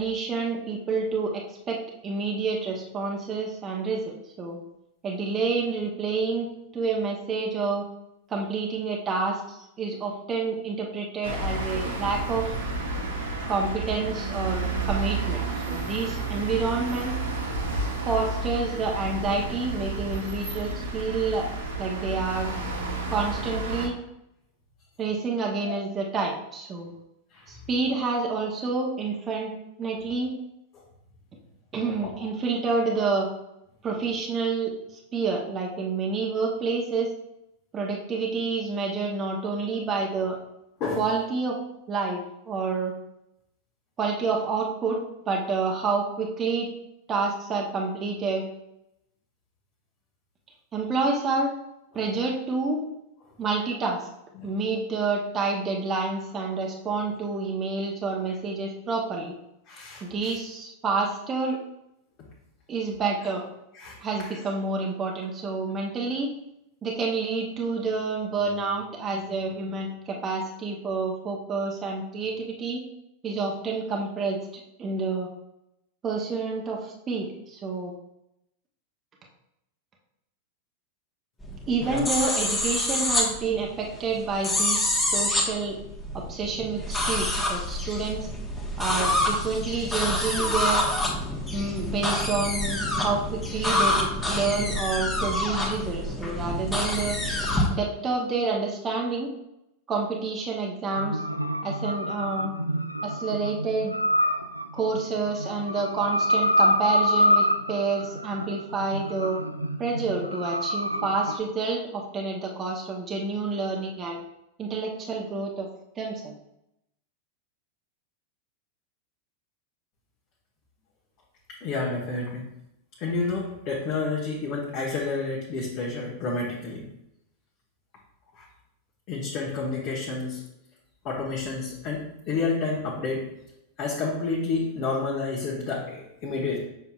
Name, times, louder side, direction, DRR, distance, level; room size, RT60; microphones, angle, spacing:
voice 1, 0.0-4.6 5.0-6.5 6.7-7.9 8.3-12.5 13.5-17.1 18.0-21.5 21.8-22.5 23.1-24.0 25.0-26.9 27.5-29.5 29.8-30.3 31.7-33.3 33.8-37.1 37.7-40.4 41.0-41.6 41.9-42.9 44.0-45.0 45.3-46.7 47.1-48.4 50.7-51.5 51.9-52.8 53.4-54.1 54.4-59.4 60.1-61.6 62.7-63.4 64.0-66.3 66.8-72.8 73.2-75.3 76.0-77.9 81.7-85.8 86.1-88.3 88.8-90.8 91.5-97.2 97.7-99.3 99.9-101.2 101.6-102.5 103.0-103.9 104.7-109.4 109.8-114.2 114.6-115.7 116.0-116.3, right 4 dB, 25° right, -1 dB, 1.0 m, -28 dB
sound 1, 11.2-23.9, right 3 dB, 70° right, 1.1 m, -31 dB
voice 2, 59.7-60.3 63.7-64.3 81.8-82.0 121.6-122.4 123.0-126.8 128.3-128.5 129.1-130.4 131.0-133.3 133.8-136.6, left 3 dB, 40° left, -4 dB, 1.3 m, -30 dB
sound 2, 81.4-97.7, left 1 dB, 10° left, 1.4 m, -27 dB
sound 3, 100.9-111.4, equal, 90° left, 0.3 m, -26 dB
6.9 x 5.6 x 2.4 m, 0.83 s
figure-of-eight pair, 90°, 0 cm